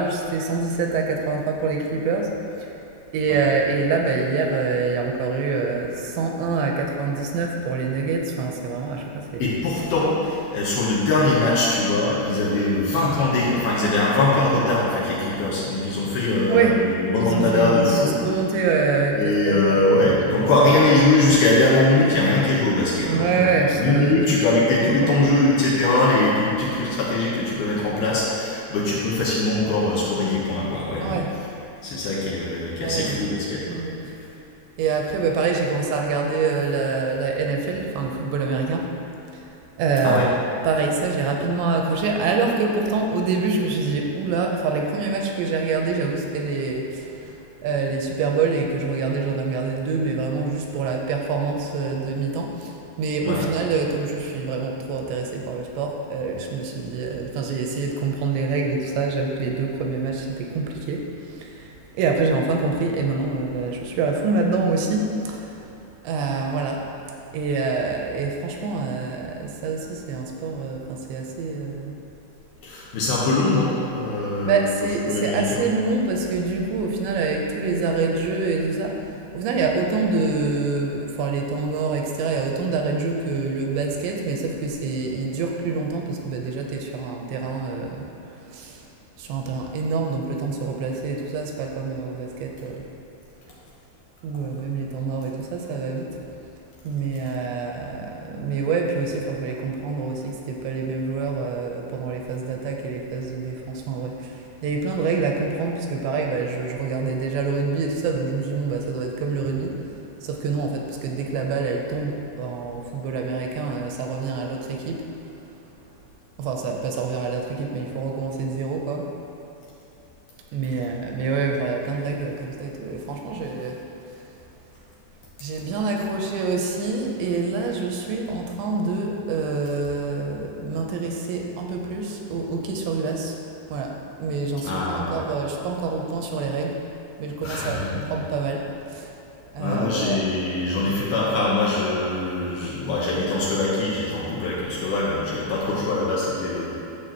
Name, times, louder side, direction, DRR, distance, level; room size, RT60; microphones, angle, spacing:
voice 1, 0.0-2.8 3.1-9.5 16.5-16.8 17.2-20.7 23.0-24.3 25.0-25.4 31.0-31.4 32.8-33.2 33.7-34.2 34.8-38.9 39.3-40.3 40.6-65.7 66.0-66.9 67.3-72.0 74.4-88.1 88.4-88.9 89.2-92.9 94.2-96.2 96.8-115.1 116.4-119.1 120.5-123.8 124.1-124.3 125.4-133.4 133.7-136.9 137.2-139.2 139.5-140.2 140.8-141.0 145.8-145.9, right 4 dB, 80° right, 1 dB, 2.8 m, -26 dB
voice 2, 9.4-18.2 19.1-31.2 31.8-33.8 40.0-40.3 53.2-53.5 72.6-75.6 134.6-135.2 137.4-138.0 139.6-146.8, left 2 dB, 75° left, -7 dB, 2.5 m, -21 dB
11.5 x 7.0 x 2.9 m, 2.9 s
omnidirectional pair, 5.3 m